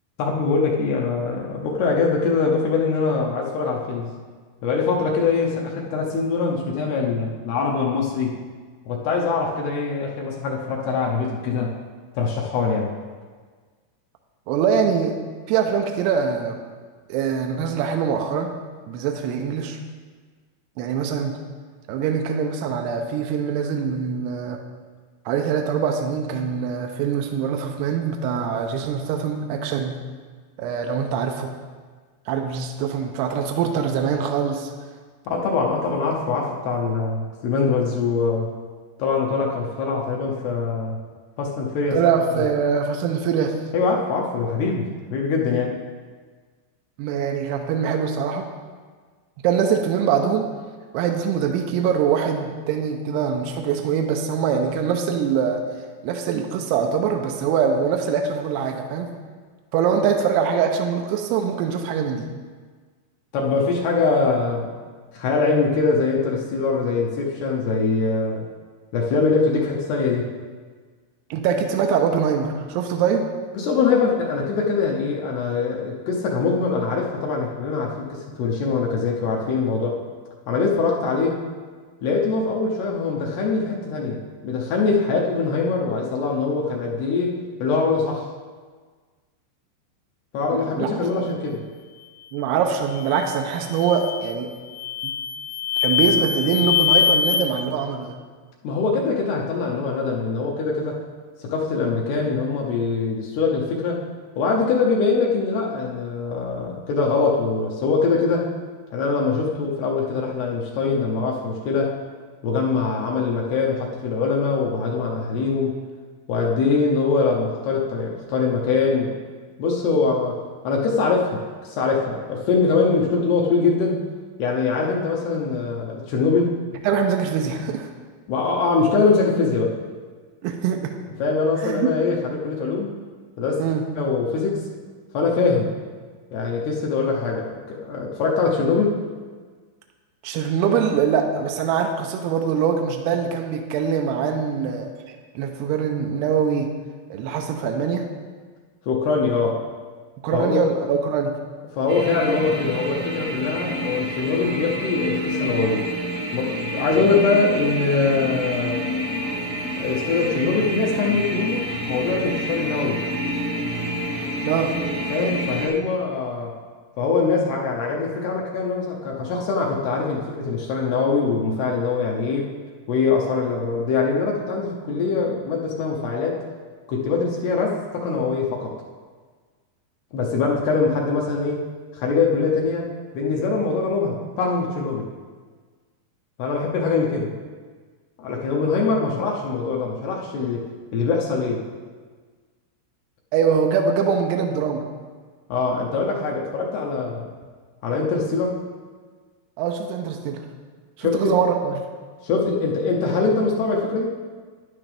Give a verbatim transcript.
صاحبي بقول لك ايه، انا بكره اجازه كده جه في بالي ان انا عايز اتفرج على فيلم. بقالي فتره كده ايه اخر ثلاث سنين دول مش متابع ال- العربي والمصري. وكنت عايز اعرف كده ايه اخر مثلا حاجه اتفرجت عليها عجبتك كده ترشحها لي يعني. والله يعني في افلام كتيره آه، نازله حلوه مؤخرا، بالذات في الانجليش. يعني مثلا لو جينا نتكلم مثلا على في فيلم نازل من آه، حوالي ثلاث اربع سنين، كان آه، فيلم اسمه وراث اوف مان بتاع جيسون ستاثام اكشن. آه، لو انت عارفه، عارف جيسون ستاثام بتاع ترانسبورتر زمان خالص. اه طبعا اه طبعا عارفه عارفه بتاع ال- سليمان ويلز، وطبعا طلع كان طلع تقريبا في فاست اند فيريوس طلع صح؟ في فاست اند فيوريوس. ايوه عارفه عارفه حبيبي حبيبي جدا يعني. يعني كان فيلم حلو الصراحه. كان نازل فيلمين بعدهم، واحد اسمه ذا بي كيبر وواحد تاني كده مش فاكر اسمه ايه، بس هما يعني كان نفس ال نفس القصة يعتبر، بس هو ونفس الأكشن في كل حاجة، فاهم؟ فلو أنت عايز تتفرج على حاجة أكشن من القصة ممكن تشوف حاجة من دي. طب ما فيش حاجه خيال علمي كده زي انترستيلر زي انسبشن زي آه، الافلام اللي بتديك في حته ثانيه دي؟ أنت أكيد سمعت عن أوبنهايمر، شفته طيب؟ بس اوبنهايمر انا كده كده يعني ايه، انا القصه كمجمل انا عارفها طبعا، كلنا عارفين قصه هيروشيما وناكازاكي وعارفين الموضوع. انا جيت اتفرجت عليه لقيت ان هو في اول شويه هو مدخلني في حته ثانيه، مدخلني في حياه اوبنهايمر وعايز اطلع ان هو كان قد ايه اللي هو عمله صح. فما حبيتش لا، اكمله عشان كده. ما أعرفش، بالعكس أنا حاسس إن هو يعني كان بيثبت قد إيه إن أوبنهايمر ندم على اللي هو عمله ده. ما هو كده كده هيطلع ان هو ندم، ان هو كده كده ثقافه الامريكان ان هم بيدسوا لك الفكره وبعد كده بيبين لك ان لا آه، كده غلط. بس هو كده كده يعني انا لما شفته في الاول كده راح لاينشتاين لما وقع في مشكله وجمع عمل المكان وحط فيه العلماء وبعدهم عن اهاليهم، وقد ايه ان هو لما اختار الطريق اختار المكان. بص هو انا القصه عارفها القصه عارفها الفيلم كمان مشكلته ان هو طويل جدا. يعني عارف انت مثلا آه، تشيرنوبل. محتاج واحد مذاكر فيزياء. ما اه آه، المشكله مش الفيزياء بقى. فاهم انا اصلا انا ايه خريج كليه علوم فدرست أمم. كيمياء وفيزيكس. فانا فاهم يعني قصه. اقول لك حاجه، اتفرجت على تشيرنوبل. تشيرنوبل لا، بس انا عارف قصته برضه، اللي هو مش ده اللي كان بيتكلم عن الانفجار النووي اللي حصل في المانيا؟ في اوكرانيا اه. اوكرانيا فهو ولا اوكرانيا؟ فهو فعلا هو كده، هو الفكره كلها هو تشيرنوبل بيحكي قصه نوويه. م- عايز اقول لك بقى ان آه، استاذ تشيرنوبل في ناس فهمت منه موضوع الانتشار النووي. اه. فاهم فهو فهو الناس عج- يعني عجبني الفكره. انا كده كده مثلا ك- كشخص انا كنت عارف ان فكره الانشطار النووي والمفاعل النووي يعني ايه وايه اثار النووي يعني. ان انا كنت عندي في الكليه ماده اسمها مفاعلات، كنت بدرس فيها بس طاقه نوويه فقط. بس بقى بتكلم حد مثلا ايه خريج أي كليه تانيه بالنسبه له الموضوع ده مبهم طبعا تشيرنوبل. فانا بحب الحاجه اللي كده. لكن اوبنهايمر ما شرحش الموضوع ده، ما شرحش اللي, اللي بيحصل ايه. ايوه، هو جاب جابه من جانب دراما. اه انت اقول لك حاجه، اتفرجت على على انترستيلر. اه، شفت انترستيلر، شفته شفت كذا مره كمان. شفت انت انت هل انت مستوعب الفكره دي؟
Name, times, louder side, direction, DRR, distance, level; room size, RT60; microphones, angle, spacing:
voice 1, 0.2-4.1 4.6-8.3 8.9-11.7 12.1-12.9 35.3-38.5 39.0-41.0 41.4-42.0 43.7-45.7 63.3-64.7 65.1-68.4 68.9-70.3 73.6-80.0 80.5-81.4 82.0-88.2 90.3-91.6 98.6-101.0 101.4-104.0 104.4-108.5 108.9-111.9 112.4-115.8 116.3-119.2 119.6-120.4 120.6-124.0 124.4-126.6 128.3-129.7 131.2-132.9 133.4-133.6 134.0-134.7 135.1-135.7 136.3-139.0 148.9-149.6 150.3-150.6 151.7-155.8 156.3-158.8 159.8-163.0 165.1-166.5 167.0-172.5 172.9-176.4 176.9-178.7 180.1-181.6 181.9-182.9 183.1-185.1 186.4-187.3 188.2-190.7 190.9-191.6 195.5-197.3 197.8-198.6 201.0-201.3 202.2-204.1, left 4 dB, 75° left, -1 dB, 2.7 m, -23 dB
voice 2, 14.5-15.1 15.5-16.6 17.1-18.5 18.9-19.8 20.8-21.4 21.9-24.6 25.3-30.0 30.6-31.5 32.3-34.7 41.9-43.5 47.0-48.5 49.4-50.5 50.9-55.6 56.0-59.1 59.7-62.3 71.3-73.3 90.5-90.9 92.3-94.5 95.0-95.1 95.8-98.2 126.8-127.9 130.4-131.0 131.6-131.9 133.6-133.8 140.2-144.9 145.4-146.7 147.1-148.1 150.2-151.3 164.4-164.7 193.3-194.8 199.6-200.4 201.0-201.7, right 7 dB, 80° right, 3 dB, 2.5 m, -23 dB
sound 1, 92.9-93.2 93.7-94.2 94.7-97.4, left 8 dB, 90° left, 3.7 m, -22 dB
sound 2, 151.9-165.7, equal, 55° right, 1.5 m, -28 dB
12.5 x 10.0 x 3.4 m, 1.5 s
omnidirectional pair, 5.2 m